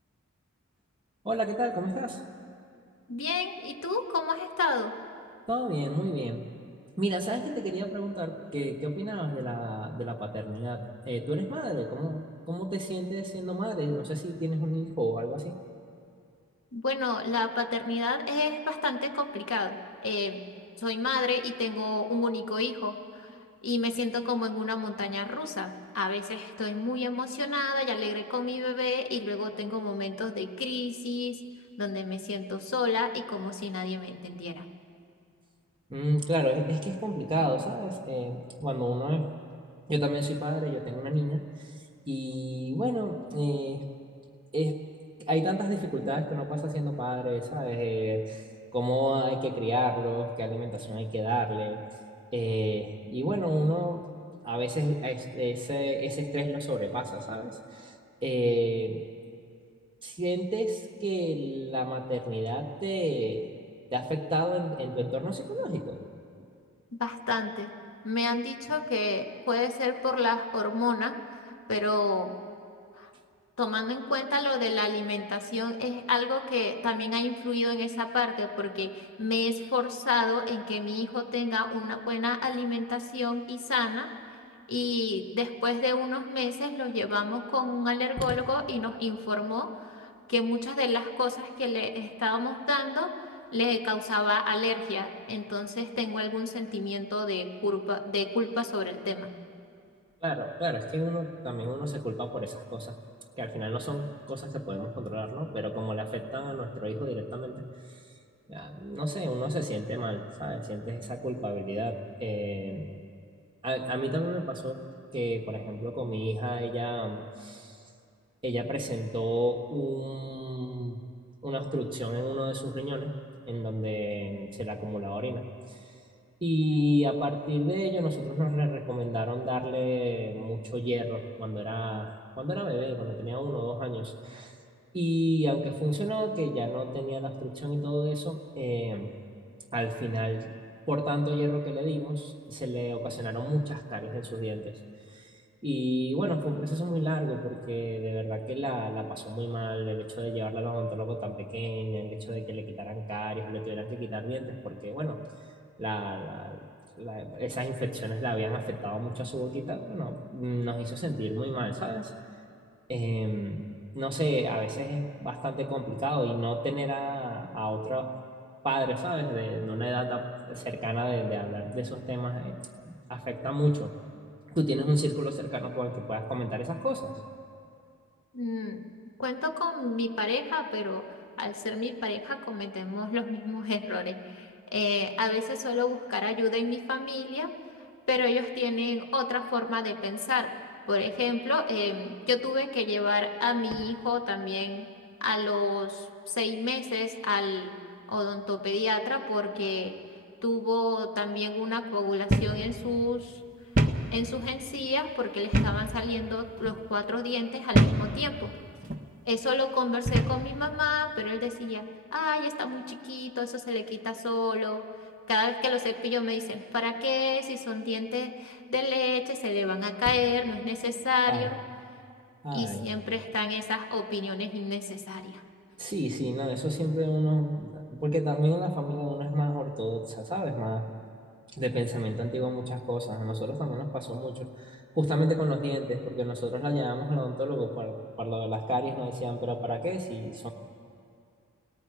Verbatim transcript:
Hola, ¿qué tal? ¿Cómo estás? Bien, ¿y tú cómo has estado? Todo bien, muy bien. Mira, ¿sabes qué te quería preguntar? ¿Qué, qué opinabas de la, de la paternidad? Eh, ¿tú eres madre? ¿Cómo, cómo te sientes siendo madre? No sé si tienes un hijo o algo así. Bueno, la paternidad es bastante complicado. Eh, soy madre y tengo un único hijo y me siento como en una montaña rusa. A veces estoy muy emocionada y alegre con mi bebé y luego tengo momentos de crisis donde me siento sola y como si nadie me entendiera. Mm, claro, es, es que es complicado, ¿sabes? Eh, cuando uno es... Yo también soy padre, yo tengo una niña. Y bueno, eh, es, hay tantas dificultades que uno pasa siendo padre, ¿sabes? Eh, cómo hay que criarlos, qué alimentación hay que darle. Eh, y bueno, uno a veces es- ese, ese estrés lo sobrepasa, ¿sabes? Eh, ¿Sientes que la maternidad te, te ha afectado en, en tu entorno psicológico? Bastante. Me han dicho que puede ser por las hormonas, pero tomando en cuenta lo de la alimentación, es algo que también ha influido en esa parte porque me he esforzado en que mi hijo tenga una buena alimentación y sana y después de unos meses lo llevamos con un alergólogo y nos informó que muchas de las cosas que le estábamos dando le causaba alergia, entonces tengo algún sentimiento de culpa, de culpa sobre el tema. Claro, claro, es que uno también uno se culpa por esas cosas, que al final no son cosas que podemos controlar, ¿no? Pero como le afectan a nuestro hijo directamente, ya, no sé, uno se siente mal, ¿sabes? Sientes esa culpabilidad. Eh, a, a mí también me pasó que, por ejemplo, con mi hija, ella, ella presentó un- una obstrucción en uno de sus riñones, en donde se le acumulaba orina. Y a partir de ello, nosotros nos le recomendaron darle mucho hierro cuando era, cuando era bebé, cuando tenía uno o dos años. Y aunque funcionó, que ya no tenía la obstrucción y todo eso, eh, al final, por tanto hierro que le dimos, se le ocasionaron muchas caries en sus dientes. Y bueno, fue un proceso muy largo porque de verdad que la, la pasó muy mal el hecho de llevarla al odontólogo tan pequeña, el hecho de que le quitaran caries, le tuvieran que quitar dientes, porque bueno, la, la- la- esas infecciones le habían afectado mucho a su boquita. Bueno, nos hizo sentir muy mal, ¿sabes? Em, no sé, a veces es bastante complicado y no tener a, a otros padres, ¿sabes? De, de una edad tan cercana de, de hablar de esos temas, eh, afecta mucho. ¿Tú tienes un círculo cercano con el que puedas comentar esas cosas? Mm, cuento con mi pareja, pero al ser mi pareja cometemos los mismos errores. Eh, a veces suelo buscar ayuda en mi familia, pero ellos tienen otra forma de pensar. Por ejemplo, em, yo tuve que llevar a mi hijo también a los seis meses al odontopediatra porque tuvo también una coagulación en sus en sus encías porque le estaban saliendo los cuatro dientes al mismo tiempo. Eso lo conversé con mi mamá, pero él decía, ay, está muy chiquito, eso se le quita solo. Cada vez que lo cepillo me dicen, ¿para qué? Si son dientes de leche, se le van a caer, no es Ay, necesario. Y ay. siempre están esas opiniones innecesarias. Sí, sí, no, eso siempre uno, porque también la familia de uno es más ortodoxa, ¿sabes? Más de pensamiento antiguo en muchas cosas. A nosotros también nos pasó mucho, justamente con los dientes, porque nosotros la llevamos al odontólogo para, para lo de las caries, nos decían, pero ¿para qué? Si son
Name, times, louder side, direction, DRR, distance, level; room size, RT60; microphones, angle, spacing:
voice 1, 1.2-2.2 5.5-6.4 7.0-15.5 35.9-39.3 39.9-41.7 42.1-43.8 44.5-44.8 45.2-48.4 48.7-51.8 52.3-54.1 54.4-57.9 58.2-59.0 60.0-63.4 63.9-66.0 100.2-102.9 103.4-107.6 108.5-112.9 113.6-114.8 115.1-117.7 118.4-121.0 121.4-123.1 123.5-125.4 125.7-125.8 126.4-134.5 134.9-139.1 139.7-140.5 140.9-144.8 145.1-145.3 145.6-155.2 155.8-156.6 157.0-162.1 162.9-163.6 163.9-168.1 168.6-173.9 174.5-177.1 221.3-221.5 222.4-222.8 225.8-230.8 231.6-240.5, equal, 20° right, 2 dB, 1.2 m, -31 dB
voice 2, 3.1-4.9 16.7-20.4 20.8-23.0 23.6-31.4 31.8-34.6 67.0-67.7 68.0-71.2 71.7-72.4 73.0-73.1 73.6-84.1 84.7-89.7 90.0-93.1 93.5-99.3 178.3-178.9 179.2-181.0 181.4-187.5 188.1-190.5 190.9-194.9 195.2-197.7 198.1-199.9 200.4-203.4 204.1-208.5 209.2-211.8 212.1-214.8 215.3-221.6 222.5-225.4, left 3 dB, 65° left, 6 dB, 1.2 m, -29 dB
sound 1, 202.3-202.6 202.9-203.0 203.8-204.1 205.5-205.9 206.6-206.8 207.7-208.1 208.8-209.0 210.1-210.4, right 1 dB, 40° right, 1.0 m, -24 dB
29.5 x 19.0 x 4.7 m, 2.4 s
head